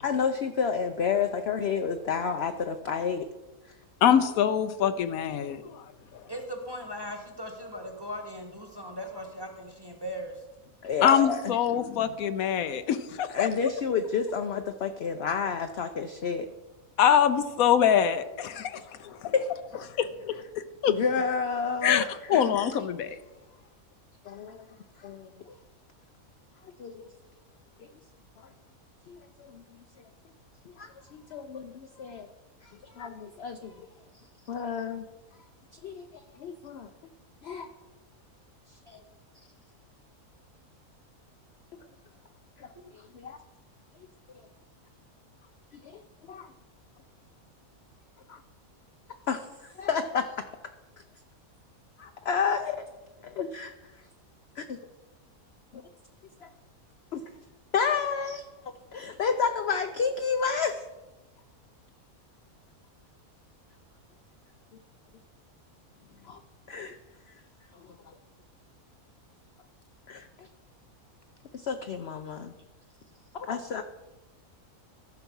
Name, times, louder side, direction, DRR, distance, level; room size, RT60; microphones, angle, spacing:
voice 1, 0.0-3.3 10.8-11.5 13.3-16.5 19.3-19.4 20.9-22.4 24.2-24.7 25.0-25.5 26.8-27.0 27.8-27.9 28.4-28.5 29.1-29.6 30.8-32.3 32.6-33.9 34.5-35.0 35.8-36.9 37.4-37.7 42.6-42.7 42.9-43.4 45.7-46.0 46.3-46.5 48.3-48.4 49.3-50.4 52.0-52.9 53.2-53.7 54.6-54.8 55.7-55.8 56.4-56.5 57.1-57.2 57.7-60.8 66.2-66.4 66.7-67.0 67.7-68.1 70.1-70.5 71.5-72.5 73.3-73.8, left 6 dB, 60° left, 7 dB, 0.7 m, -31 dB
voice 2, 4.0-5.8 11.0-13.5 17.0-19.3 20.0-20.3 20.8-20.9 21.8-23.2, left 9 dB, 75° left, 11 dB, 1.0 m, -24 dB
voice 3, 6.3-10.4 38.9-39.0 39.3-39.5, equal, 15° right, 3 dB, 1.3 m, -39 dB
14.0 x 5.8 x 5.4 m, 1.1 s
omnidirectional pair, 1.5 m